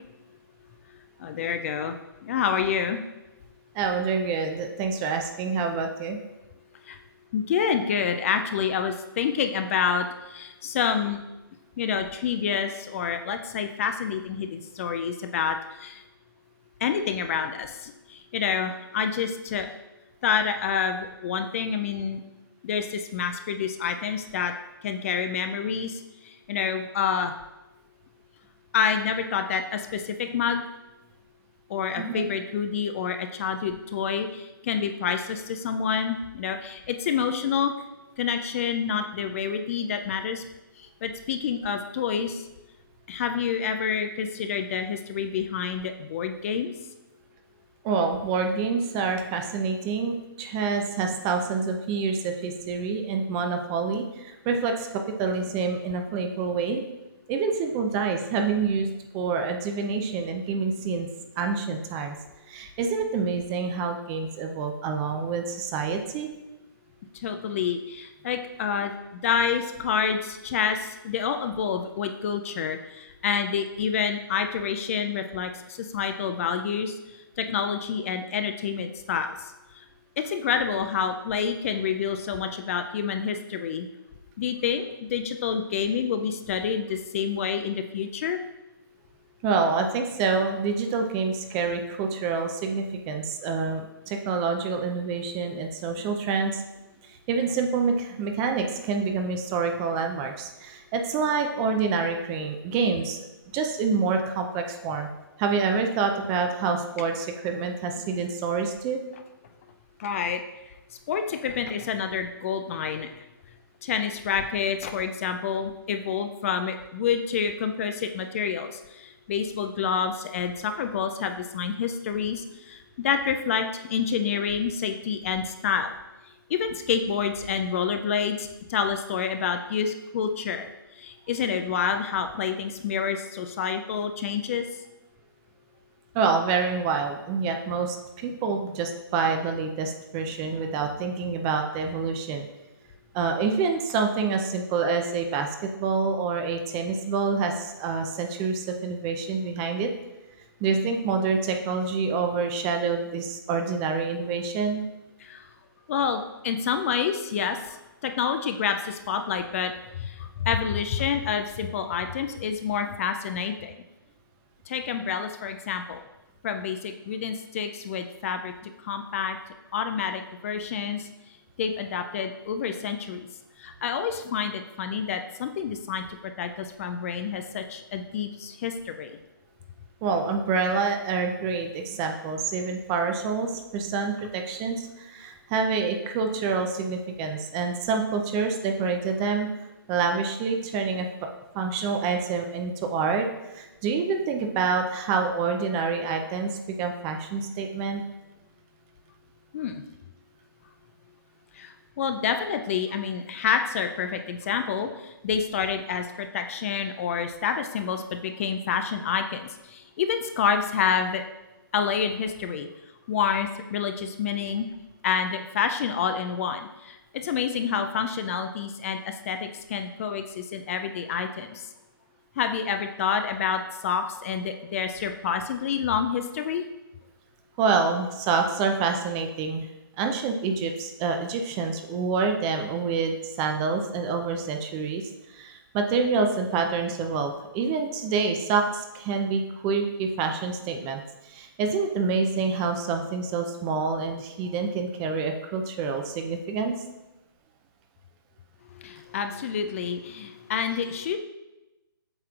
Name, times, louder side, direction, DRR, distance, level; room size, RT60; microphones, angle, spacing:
voice 1, 1.2-2.0 2.2-3.0 6.9-7.0 7.3-11.2 11.8-16.0 16.8-19.7 20.2-22.2 22.6-24.5 24.8-27.4 28.7-30.6 31.7-37.7 38.2-40.4 40.8-42.5 43.1-46.7 67.2-79.8 80.2-83.9 84.4-88.4 110.0-110.4 111.1-113.1 113.8-125.9 126.5-130.7 131.0-134.7 155.2-155.4 155.9-163.8 164.7-166.0 166.4-169.4 169.7-171.1 171.6-173.3 173.6-179.2 199.5-199.8 201.5-211.2 211.7-212.7 213.1-214.7 215.0-221.7 222.4-226.6 248.7-251.2, left 7 dB, 35° left, 7 dB, 0.4 m, -28 dB
voice 2, 3.7-6.2 32.0-32.3 47.8-56.8 57.3-58.9 59.1-61.1 61.4-62.2 62.5-66.3 89.4-96.6 97.3-103.2 103.5-105.1 105.4-109.0 136.1-142.5 143.1-149.9 150.6-154.8 180.0-189.5 189.9-191.1 191.5-193.3 193.5-198.0 227.6-229.7 230.0-235.0 235.3-246.8, right 5 dB, 20° right, 5 dB, 0.5 m, -27 dB
7.8 x 5.7 x 2.4 m, 1.0 s
hypercardioid pair, 140°, 12 cm